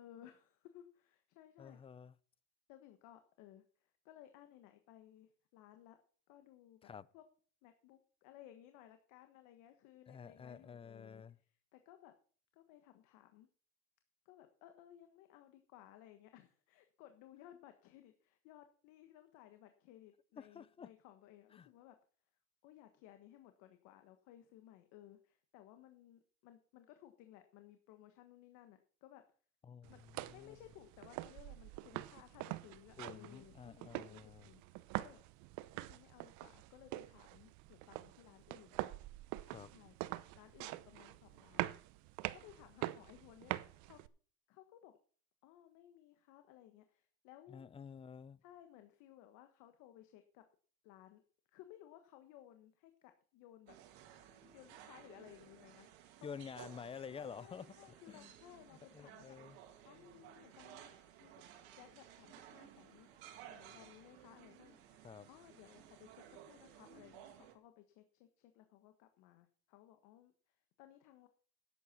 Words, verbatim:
เออ ใชอ่ าฮะ ๆ แล้วบิ่มก็ เออ ก็เลย อา ไหน ๆ ไปร้านแล้ว ก็ดูแบครับ พวก MacBook อะไรอย่างงี้หน่อยแล้วกัน อะไรเงี้ย คือเเอล็ง ๆ ไว้อยู่ เออ อ ๆ ๆ แต่ก็แบบ ก็ไปถาม ๆ ก็แบบ เออ ๆ ยังไม่เอาดีกว่า อะไรอย่างเงี้ย กดดูยอดบัตรเครดิต ยอดหนี้ที่ต้องจ่ายในบัตรเครดิตใน ในของตัวเองอะ รู้สึกว่าแบบ โอ๊ย อยากเคลียร์อันนี้ให้หมดก่อนดีกว่า แล้วค่อยซื้อใหม่ เออ แต่ว่ามัน มัน มันก็ถูกจริงแหละ มันมีโพรโมชันนู่นนี่นั่นน่ะ ก็แบบ อ๋มัน ไม่ ไม่ใช่ถูก แต่ว่าเขาเรียกว่าอะไร มันคุ้มค่า ถ้าจะซื้ออะ คุเออ ณ เออ ๆ ก็เลย ไม่เอาดีกว่า ก็เลยไปถามหูฟังที่ร้านอื่น ครับ ใช่ ร้านอื่นอยู่ตรงนั้น สอง ร้าน ก็ไปถามหาของไอ้โทนเนี่ย เขา เขาก็บอก "อ้อ ไม่มีครับ" อะไรอย่างเงี้ย แล้ว เออ ใชๆ ่ เหมือนฟีลแบบว่าเขาโทรไปเช็กกับร้าน คือไม่รู้ว่าเขาโยนให้กะ โยนแบบ โยนลูกค้า หรืออะไรอย่างงี้ไหมนะ โยนงานไหม อะไรเงี้ยเหรอ? ใช่ ๆ ๆ คือเรา ใช่ เราก็ถาม เออ "อ้าว มี แจ็คแบบสามารถของ ของตรงนี้ไหมคะ?" อะไรก็ ครับ "อ๋อ เดี๋ยวขอไปเช็กให้นะครับ" อะไรอย่างเงี้ย เขาก็ไปเช็ก ๆ ๆ แล้วเขาก็กลับมา เขาก็บอก "อ๋อ ตอนนี้ทาง"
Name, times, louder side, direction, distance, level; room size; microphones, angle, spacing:
voice 1, 0.0-1.8 2.7-6.0 6.3-7.2 7.6-11.2 11.7-12.1 12.5-13.5 14.2-22.0 22.6-29.2 29.8-30.0 30.3-35.2 35.7-38.8 39.7-41.7 42.3-44.1 44.5-45.0 45.4-47.6 48.4-50.5 50.8-51.2 51.5-53.8 54.4-56.5 57.1-59.4 59.8-60.9 61.2-61.4 61.7-63.1 63.5-64.8 65.3-71.3, left 12 dB, 70° left, 1.5 m, -60 dB
voice 2, 1.6-2.1 6.8-7.1 10.1-11.4 20.4-20.9 21.5-21.7 29.6-30.6 33.0-34.5 39.4-39.7 47.5-48.4 56.2-57.7 58.1-58.3 58.9-59.6 65.0-65.3, left 7 dB, 20° left, 0.4 m, -50 dB
sound 1, 29.8-44.1, right 18 dB, 65° right, 0.7 m, -45 dB
sound 2, 53.7-67.6, right 10 dB, 90° right, 2.2 m, -57 dB
11.0 x 8.4 x 6.0 m
cardioid pair, 125°, 31 cm